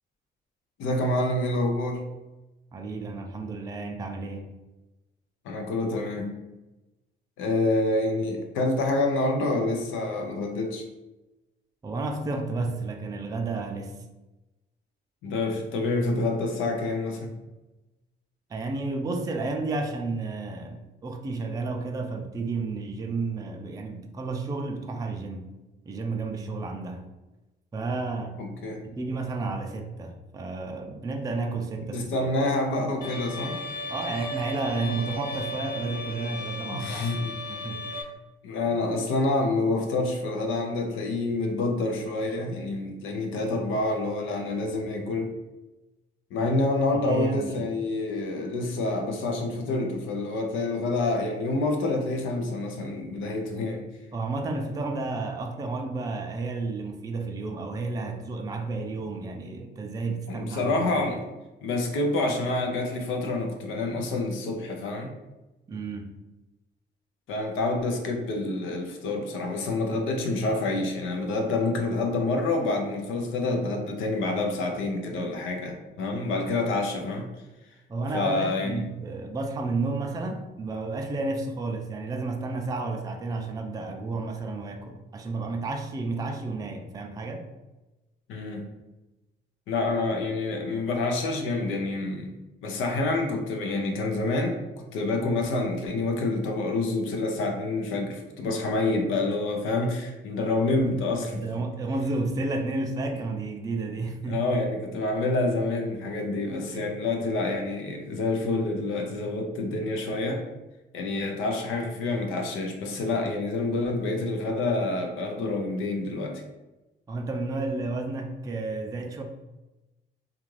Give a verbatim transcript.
ازيك يا معلم؟ ايه الاخبار؟ حبيبي، انا الحمد لله. انت عامل ايه؟ انا كله تمام. آه يعني اكلت حاجه النهارده ولا لسه ما اتغديتش؟ هو انا فطرت بس لكن الغدا لسه. ده في الطبيعي بتتغدى الساعه كام مثلا؟ يعني بص، الايام دي عشان آه، اختي شغاله وكده فبتيجي من الجيم، آه، يعني بتخلص شغل بتروح على الجيم. الجيم جنب الشغل عندها. ف اوكي. بتيجي مثلا على ستة فبنبدأ ناكل ستة ستة ونص. تستناها بقى وكده صح؟ اه يعني احنا عيلة متمطة شوية فلازم كلنا نتغدى مع بعض. لا انا اصلا انا ما بفطرش في الغدا عندي، تلاقيه متبدر شويه، يعني تلاقيني تلاتة أربعة اللي هو لا أنا لازم آكل. مع إن أنا النهاردة ليه أهو لسه يعني؟ يعني لسه بس عشان فطرت، فاللي هو تلاقي الغدا يعني يوم ما أفطر هتلاقيه خمسة مثلا بدايته يعني. هو عامة الفطار ده أكتر وجبة هي اللي مفيدة في اليوم، أو هي اللي هتزوق معاك باقي اليوم. يعني أنت إزاي أنا بتستمتع بصراحة بالفطار؟ بسكبه عشان أنا جات لي فترة أنا كنت بنام أصلا الصبح، فاهم؟ امم. فأنا متعود أسكيب ال- الفطار بصراحة، بس لما اتغديتش مش عارف أعيش يعني. أنا بتغدى، ممكن أتغدى مرة وبعد ما أخلص غدا أتغدى تاني بعدها بساعتين كده ولا حاجة، فاهم؟ بعد كده أتعشى، فاهم؟ هو أنا أوقات لما فيعني ب- بصحى من النوم مثلا مببقاش لاقي نفسي خالص، يعني لازم أستنى ساعة ولا ساعتين عشان أبدأ أجوع مثلا وآكل، عشان ببقى متعشي متعشي ونايم. فاهم حاجة؟ مم. لا أنا يعني ما بتعشاش جامد يعني. بس أحيانا كنت ب- يعني كان زمان كنت باكل مثلا تلاقيني واكل طبق رز وبسلة الساعة اتنين الفجر، فكنت بصحى ميت بقى اللي هو فاهم. ده لو نمت أصلا. ده رز وبسلة اتنين الفجر دي جديدة دي. اه يعني كنت بعملها زمان الحاجات دي، بس يعني دلوقتي لا، يعني زي الفل دلوقتي ظبطت الدنيا شوية. يعني اتعشى حاجة خفيفة متعشاش، بس لا يعني زي ما بقولك بقيت الغدا باخده راوندين دلوقتي. هو أنت من النوع اللي وزنك آه، زايد شوية؟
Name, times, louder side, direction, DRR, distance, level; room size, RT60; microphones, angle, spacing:
voice 1, 0.8-2.1 5.4-6.3 7.4-10.8 15.2-17.4 28.4-28.9 31.9-33.6 36.7-37.3 38.4-45.3 46.3-53.9 60.3-61.2 61.6-65.1 67.3-77.3 78.1-78.8 88.3-88.6 89.7-92.3 92.6-101.4 104.3-110.4 110.9-116.4, left 2 dB, 85° left, 3 dB, 0.5 m, -27 dB
voice 2, 2.7-4.5 11.8-14.0 18.5-25.5 25.9-27.1 27.7-28.4 28.8-32.3 33.9-37.1 37.5-37.9 46.4-46.5 46.9-47.7 54.1-61.1 65.7-66.1 77.9-87.5 101.3-104.4 106.7-106.9 117.1-119.2, right 3 dB, 20° right, 3 dB, 0.3 m, -32 dB
Bowed string instrument, 33.0-38.0, equal, 45° left, 0.6 m, -35 dB
2.4 x 2.3 x 3.1 m, 1.0 s
cardioid pair, 90°, 20 cm